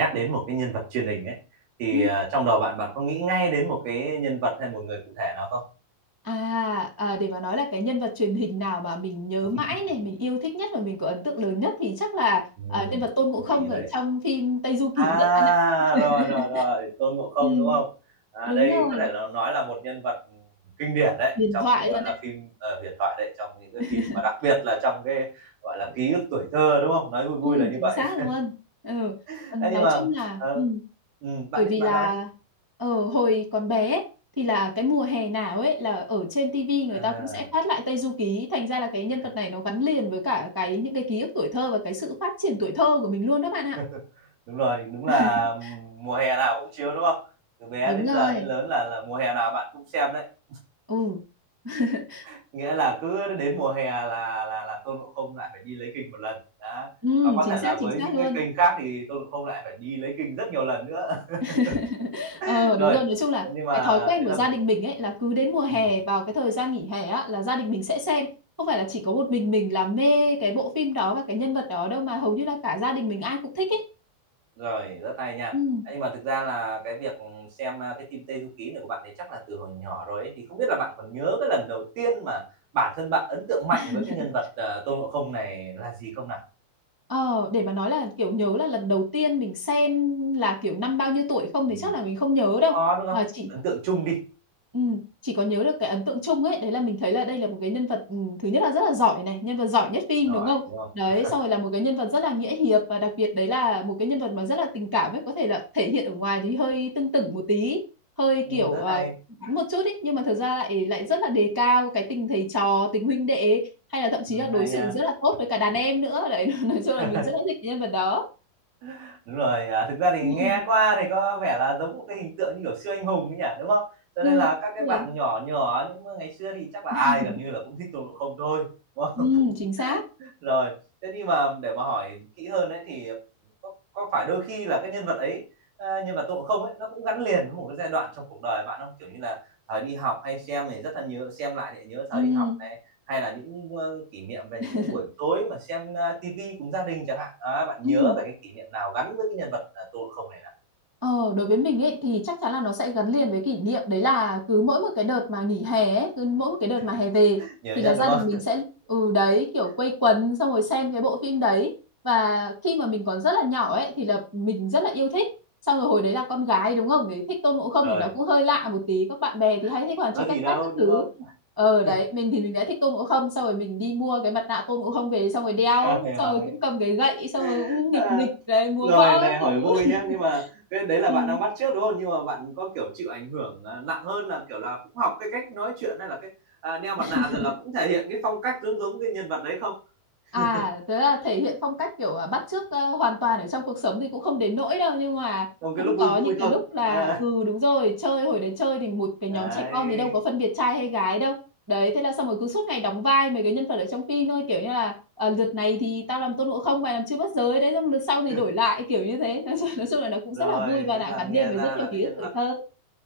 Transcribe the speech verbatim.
Nhắc đến một cái nhân vật truyền hình ấy, thì, Ừm. ờ, trong đầu bạn, bạn có nghĩ ngay đến một cái nhân vật hay một người cụ thể nào không? À, à, để mà nói là cái nhân vật truyền hình nào mà mình nhớ mãi này, mình yêu thích nhất và mình có ấn tượng lớn nhất thì chắc là, à, nhân Ừm, vật Tôn Ngộ Không gì ở đấy? trong phim Tây Du Ký đấy bạn ạ. À, rồi, rồi, rồi, Tôn Ngộ Không, đúng Ừm, không? À, đúng đây có thể rồi. là nói là một nhân vật, ừm, kinh điển đấy, Huyền trong, thoại gọi luôn là, đấy. phim, ờ, huyền thoại đấy, trong những cái phim mà đặc biệt là trong cái, gọi là, ký ức tuổi thơ, đúng không? Nói vui vui là Ừm, như chính vậy. xác luôn. Ừ, Thế ừm, nhưng nói mà, chung là ờ ừm, ừm, bởi bạn đi vì bạn nói đi. là, ờ, hồi còn bé ấy, thì là cái mùa hè nào ấy là ở trên ti vi người ta cũng sẽ À. phát lại Tây Du Ký, thành ra là cái nhân vật này nó gắn liền với cả cái những cái ký ức tuổi thơ và cái sự phát triển tuổi thơ của mình luôn đó bạn ạ. Đúng rồi, đúng là, ừm, mùa hè nào cũng chiếu, đúng không? Từ bé Đúng đến giờ đến rồi. lớn là là mùa hè nào bạn cũng xem đấy. Ừ. Nghĩa là cứ đến mùa hè là là là Tôn Ngộ Không lại phải đi lấy kinh một lần, đó. Và Ừm, có chính thể xác, là chính với xác những cái luôn. kênh khác thì Tôn Ngộ Không lại phải đi lấy kinh rất nhiều lần nữa. Ờ, đúng Rồi, rồi, nói chung là nhưng cái thói mà quen đấy của là gia một đình mình ấy là cứ đến mùa Ừm. hè, vào cái thời gian nghỉ hè á, là gia đình mình sẽ xem. Không phải là chỉ có một mình mình là mê cái bộ phim đó và cái nhân vật đó đâu, mà hầu như là cả gia đình mình ai cũng thích ấy. Rồi, rất hay nha. Ừm. Thế nhưng mà thực ra là cái việc, ừm, xem, a, cái phim Tây Du Ký này của bạn thì chắc là từ hồi nhỏ rồi ấy, thì không biết là bạn còn nhớ cái lần đầu tiên mà bản thân bạn ấn tượng mạnh với cái nhân vật, ờ, Tôn Ngộ Không này là gì không nào? Ờ, để mà nói là, kiểu, nhớ là lần đầu tiên mình xem là, kiểu, năm bao nhiêu tuổi không thì chắc Ừm. là mình không nhớ Không đâu, có, đúng mà không? chỉ Ấn tượng chung đi. ừm, chỉ có nhớ được cái ấn tượng chung ấy, đấy là mình thấy là đây là một cái nhân vật, ừm, thứ nhất là rất là giỏi này, nhân vật giỏi nhất phim, đúng Giỏi, không? đúng không? Đấy, xong rồi là một cái nhân vật rất là nghĩa hiệp và đặc biệt đấy là một cái nhân vật mà rất là tình cảm ấy, có thể là thể hiện ở ngoài thì hơi tưng tửng một tí, hơi, Ừm, kiểu, rất ờ, hay. cứng một chút ấy, nhưng mà thật ra lại lại rất là đề cao cái tình thầy trò, tình huynh đệ ấy, hay là thậm chí là Ừm, đối hay xử rất nha. là tốt với cả đàn em nữa. Đấy, nói chung là mình rất là thích cái nhân vật đó. Đúng rồi, à, thực ra thì Ừm. nghe qua thì có vẻ là giống một cái hình tượng như kiểu siêu anh hùng ấy nhỉ, đúng không? Cho nên Ừ, là các cái rồi. bạn nhỏ nhỏ nhưng mà ngày xưa thì chắc là ai gần như là cũng thích Tôn Ngộ Không thôi, đúng không? Ừm, chính xác. Rồi, thế nhưng mà để mà hỏi kỹ hơn ấy thì, ờ, có có phải đôi khi là cái nhân vật ấy, ơ, nhân vật Tôn Ngộ Không ấy, nó cũng gắn liền với một cái giai đoạn trong cuộc đời bạn không? Kiểu như là, thời đi học hay xem thì rất là nhớ xem lại để nhớ thời đi học Ừm. này, hay là những, ơ, kỷ niệm về những cái buổi tối mà xem, a, ti vi cùng gia đình chẳng hạn, á, bạn nhớ Ừm. về cái kỷ niệm nào gắn với cái nhân vật, à, Tôn Ngộ Không này nào? Ờ, đối với mình ấy thì chắc chắn là nó sẽ gắn liền với kỷ niệm, đấy là cứ mỗi một cái đợt mà nghỉ hè ấy, cứ mỗi một cái đợt mà hè về Nhớ thì là nhất, đúng gia không? đình mình sẽ ừ, đấy, kiểu, quây quần xong rồi xem cái bộ phim đấy. Và khi mà mình còn rất là nhỏ ấy thì là mình rất là yêu thích, xong rồi hồi đấy là con gái, đúng không? Để thích Tôn Ngộ Không thì nó Rồi. cũng hơi lạ một tí, các bạn bè thì hay thích Hoàn Có Chi gì Cách Cách các đâu, đúng thứ. không? Ờ, đấy, mình thì mình đã thích Tôn Ngộ Không, xong rồi mình đi mua cái mặt nạ Tôn Ngộ Không về xong rồi đeo, xong rồi cũng cầm cái gậy, xong rồi cũng nghịch nghịch, À, đấy, múa rồi võ này các hỏi thứ. vui nhá, nhưng mà cái đấy là bạn đang Ừm. bắt chước, đúng không? Nhưng mà bạn có, kiểu, chịu ảnh hưởng, à, nặng hơn là, kiểu là, cũng học cái cách nói chuyện hay là cái, à, đeo mặt nạ rồi là cũng thể hiện cái phong cách giống giống cái nhân vật đấy không? À, thế là thể hiện phong cách, kiểu, à, bắt chước, ơ, hoàn toàn ở trong cuộc sống thì cũng không đến nỗi đâu, nhưng mà Trong cái lúc cũng vui có những vui cái thôi. lúc là À. ừ, đúng rồi, chơi hồi đấy chơi thì một cái nhóm trẻ con thì đâu có Đấy. phân biệt trai hay gái đâu. Đấy, thế là xong rồi cứ suốt ngày đóng vai mấy cái nhân vật ở trong phim thôi, kiểu như là, ờ, lượt này thì tao làm Tôn Ngộ Không, mày làm Trư Bắt Giới, đấy, xong lượt sau thì đổi lại, kiểu như thế. Nói chung nói chung là nó cũng rất là vui Rồi, và nghĩa là là gắn liền nghe với rất ra nhiều là cái ký ức nhân tuổi vật thơ.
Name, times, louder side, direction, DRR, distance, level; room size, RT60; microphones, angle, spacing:
voice 1, 0.0-1.4 1.8-5.6 12.6-13.0 13.7-13.9 15.0-17.9 18.3-20.4 20.8-28.3 29.3-30.1 30.4-30.6 31.2-32.2 36.9-37.4 43.8-44.0 44.5-47.2 47.6-50.3 52.3-56.9 57.2-61.6 62.4-63.0 63.5-64.5 65.7-65.8 74.6-75.6 75.9-82.4 82.7-86.4 91.8-91.9 92.7-93.2 93.5-94.3 100.3-100.9 108.5-109.1 114.3-114.9 117.0-117.2 118.8-123.9 124.2-128.7 129.0-129.3 129.8-130.0 130.4-130.7 131.0-133.2 133.9-135.4 135.8-139.4 139.7-142.8 143.1-150.4 157.4-158.2 167.8-168.1 170.2-171.1 171.9-172.0 175.8-176.5 177.4-178.3 178.8-180.4 180.7-186.2 186.6-189.8 190.4-190.6 195.6-196.5 196.9-197.2 199.3-200.2 208.3-208.4 210.4-212.3, right 3 dB, 90° right, -1 dB, 4.4 m, -27 dB
voice 2, 6.2-15.5 15.9-16.6 17.4-17.8 18.4-19.0 21.4-22.0 23.8-24.2 27.4-28.5 28.8-29.1 29.5-30.8 31.5-32.3 32.8-34.0 34.4-43.8 45.1-45.3 47.8-48.4 50.9-51.2 51.6-52.2 57.0-58.4 61.4-63.5 63.7-68.3 68.6-73.8 75.5-75.8 83.7-84.3 87.1-92.8 93.1-93.5 94.7-100.6 100.9-107.8 108.2-109.0 109.4-118.2 120.2-120.5 124.2-124.5 124.8-125.1 126.9-127.3 129.2-130.0 142.1-142.6 144.6-145.0 147.8-148.1 151.0-157.4 157.7-158.6 158.9-161.7 162.0-165.3 165.7-171.0 171.6-179.9 181.1-181.4 187.0-187.5 190.3-195.5 195.8-201.3 201.7-212.6, left 2 dB, 30° right, -1 dB, 0.4 m, -25 dB
8.9 x 5.6 x 6.6 m, 0.31 s
omnidirectional pair, 4.3 m